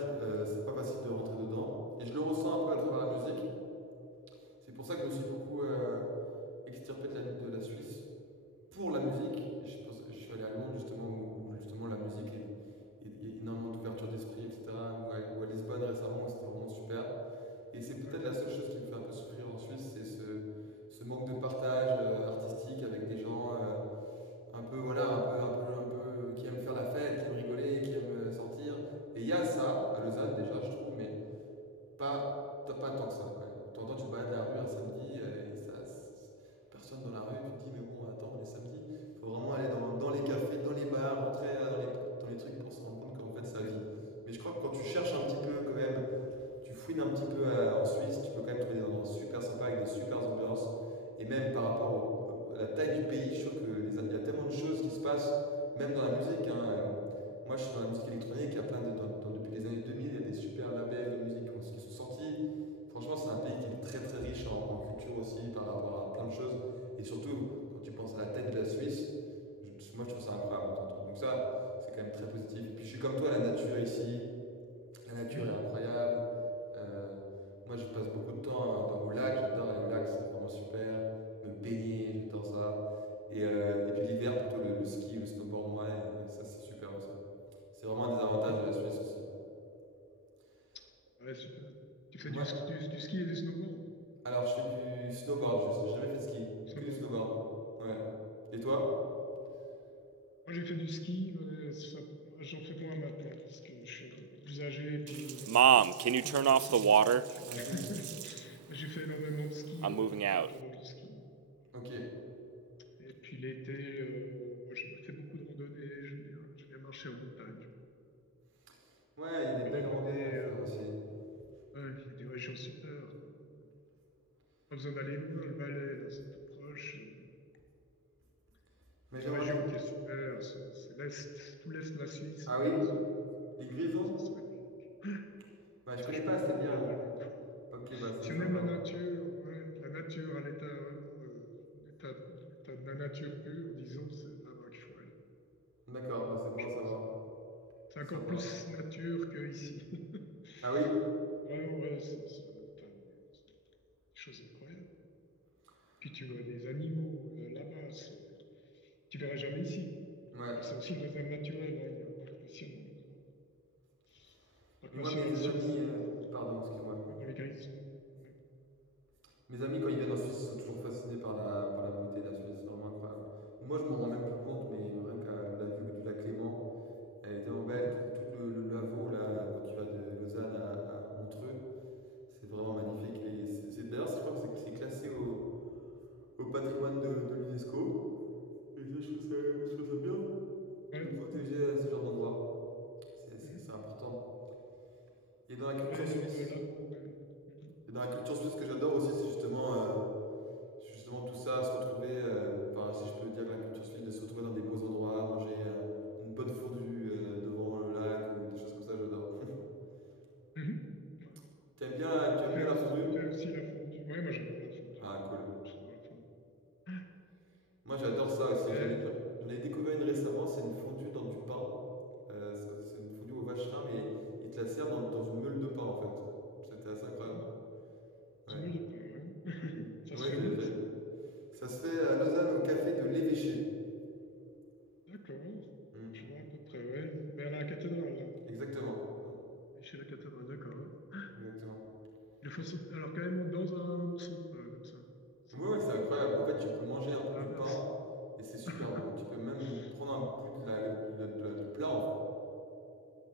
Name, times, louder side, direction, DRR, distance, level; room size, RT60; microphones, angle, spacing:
voice 1, 0.0-1.7 2.0-3.4 4.7-6.0 6.7-8.0 8.7-12.5 13.0-17.1 17.7-20.4 20.9-23.8 24.5-28.8 29.1-31.1 32.0-32.2 32.7-35.9 36.7-41.9 42.2-43.8 44.3-46.0 46.6-55.3 55.7-56.9 57.4-62.4 62.9-67.5 67.7-69.0 69.6-71.5 71.9-74.2 75.0-76.2 76.7-77.2 77.7-81.0 81.4-82.8 83.3-87.2 87.8-89.2 92.3-92.5 94.2-96.5 96.8-97.3 97.8-98.1 98.5-98.9 107.5-107.8 111.7-112.1 119.2-120.9 129.1-129.5 132.5-132.8 133.6-134.1 135.9-136.9 137.7-138.6 145.9-147.0 148.1-148.4 150.6-150.9 160.3-160.6 164.9-166.0 166.3-167.0 169.5-173.2 173.6-176.6 177.2-181.6 182.4-185.4 186.4-187.9 188.7-190.2 191.0-192.4 193.3-194.2 195.5-196.1 197.9-200.0 200.8-205.8 206.2-209.5 211.8-213.1 214.9-215.5 217.8-219.1 219.4-221.7 222.3-224.1 224.4-226.1 226.7-227.4 228.5-228.6 229.8-229.9 230.1-230.7 231.5-233.6 235.9-236.1 238.5-239.4 241.4-241.8 245.5-247.8 248.4-252.1, equal, 60° right, 0 dB, 5.2 m, -36 dB
voice 2, 91.2-91.8 92.1-93.8 96.7-97.2 100.5-111.4 113.0-117.7 119.7-120.7 121.1-121.2 121.7-123.7 124.7-127.3 129.2-129.8 130.1-133.0 133.4-133.9 134.3-134.5 135.0-135.2 136.1-137.5 137.9-145.2 146.6-146.8 147.9-149.9 150.1-150.9 151.4-153.2 154.2-154.9 156.0-158.4 159.1-159.9 160.5-163.3 164.1-164.4 164.8-166.3 167.1-167.9 168.1-168.3 177.8-177.9 190.9-191.4 193.4-193.6 195.9-197.2 197.5-197.7 210.5-210.8 211.2-211.4 212.5-212.7 213.1-215.3 215.6-216.3 216.9-217.1 218.7-219.0 227.3-227.4 228.5-230.9 235.1-235.7 236.1-238.3 239.8-241.3 242.4-245.1 245.5-245.6 247.3-248.0 248.7-249.1 249.6-249.9, equal, 50° left, 6 dB, 2.1 m, -42 dB
Speech, 105.3-107.2 107.5-108.4 109.8-110.5, right 8 dB, 80° right, 0.4 m, -26 dB
20.5 x 13.5 x 9.7 m, 2.7 s
head